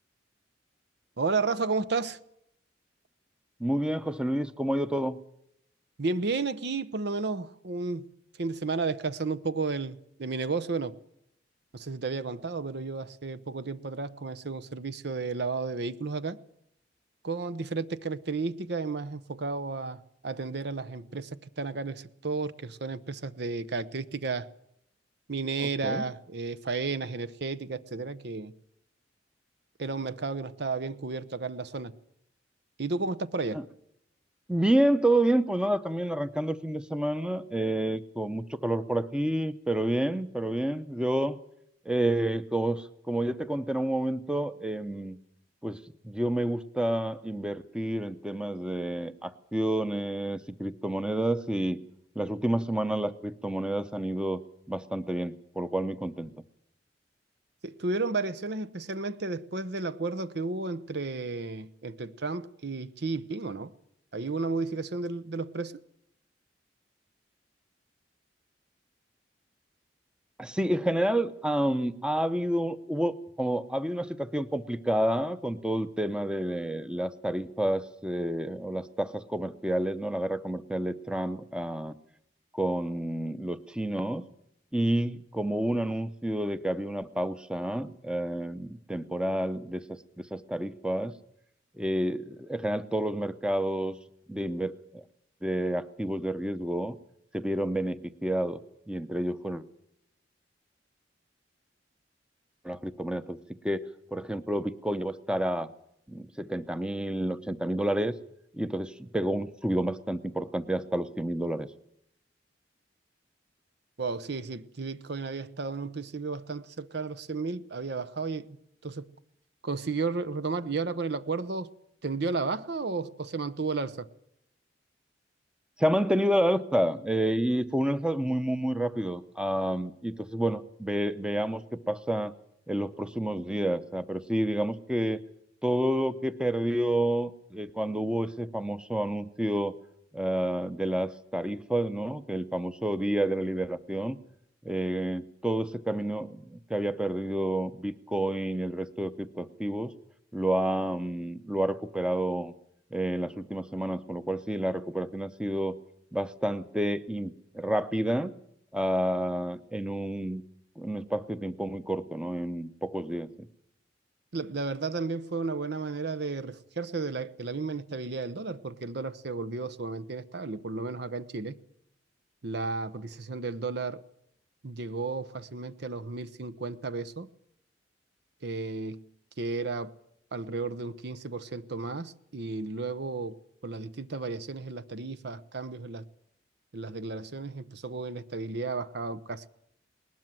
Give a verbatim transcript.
Hola Rafa, ¿cómo estás? Muy bien, José Luis, ¿cómo ha ido todo? Bien, bien, aquí por lo menos un fin de semana descansando un poco del- de mi negocio. Bueno, no sé si te había contado, pero yo hace poco tiempo atrás comencé un servicio de lavado de vehículos acá, con diferentes características y más enfocado a atender a las empresas que están acá en el sector, que son empresas de características Ok, mineras, eh, faenas, energéticas, etcétera, que era un mercado que no estaba bien cubierto acá en la zona. ¿Y tú cómo estás por allá? bien, todo bien, pues nada, también arrancando el fin de semana, eh, con mucho calor por aquí, pero bien, pero bien. Yo, eh, como, como ya te conté en un momento, em, pues yo me gusta invertir en temas de acciones y criptomonedas y las últimas semanas las criptomonedas han ido bastante bien, por lo cual muy contento. Sí, tuvieron variaciones especialmente después del acuerdo que hubo entre, entre Trump y Xi Jinping, ¿o no? ¿Ahí hubo una modificación del- de los precios? Sí, en general am, ha habido, hubo, como, ha habido una situación complicada con todo el tema de las tarifas eh, o las tasas comerciales, ¿no? La guerra comercial de Trump ah, con los chinos y como un anuncio de que había una pausa eh, temporal de esas, de esas tarifas, eh, en general todos los mercados de, inver- de activos de riesgo se vieron beneficiados y entre ellos fueron las criptomonedas. Entonces sí que, por ejemplo, Bitcoin llegó a estar a setenta mil, ochenta mil dólares y entonces pegó un subidón bastante importante hasta los cien mil dólares. Wow, sí, sí, sí, Bitcoin había estado en un principio bastante cercano a los cien mil, había bajado y entonces consiguió re- retomar. ¿Y ahora con el acuerdo tendió a la baja o, o se mantuvo al alza? Se ha mantenido al alza eh, y fue un alza muy, muy, muy rápido. Am, y entonces, bueno, ve- veamos qué pasa en los próximos días. Ah, pero sí, digamos que todo lo que perdió eh, cuando hubo ese famoso anuncio ah, de las tarifas, ¿no? Que el famoso Día de la Liberación, eh, todo ese camino que había perdido Bitcoin y el resto de criptoactivos lo ha, mm, lo ha recuperado eh, en las últimas semanas, con lo cual sí, la recuperación ha sido bastante in- rápida ah, en un, un espacio de tiempo muy corto, ¿no? En pocos días. Sí. La, la verdad también fue una buena manera de refugiarse de la, de la misma inestabilidad del dólar, porque el dólar se volvió sumamente inestable, por lo menos acá en Chile. La cotización del dólar llegó fácilmente a los mil cincuenta pesos, eh, que era alrededor de un quince por ciento más, y luego por las distintas variaciones en las tarifas, cambios en las, en las declaraciones, empezó con inestabilidad, bajaba casi.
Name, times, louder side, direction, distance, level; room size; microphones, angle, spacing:
voice 1, 1.2-2.2 6.0-8.1 8.4-11.0 11.7-16.4 17.2-24.5 25.3-28.5 29.8-31.9 32.8-33.6 57.6-63.7 64.1-65.8 114.0-118.6 118.8-119.1 119.6-121.7 122.0-124.1 164.3-171.6 172.4-174.0 174.6-177.3 178.4-179.1 179.4-179.9 180.3-183.4 183.6-186.0 186.7-189.5, right 3 dB, 65° right, 0.8 m, -33 dB
voice 2, 3.6-5.2 25.6-26.0 34.5-41.4 41.8-45.2 45.6-45.8 46.0-51.8 52.2-54.4 54.7-56.3 70.4-81.9 82.5-84.2 84.7-91.1 91.8-94.0 94.3-95.0 95.4-96.9 97.3-99.6 102.6-103.4 103.6-103.8 104.1-105.7 106.1-108.1 108.5-111.7 125.8-132.3 132.7-135.2 135.6-139.7 140.1-144.2 144.6-149.9 150.3-152.5 152.9-155.8 156.1-158.4 158.7-160.4 160.8-163.5, right 1 dB, 5° right, 0.8 m, -29 dB
20.0 x 20.0 x 7.6 m
head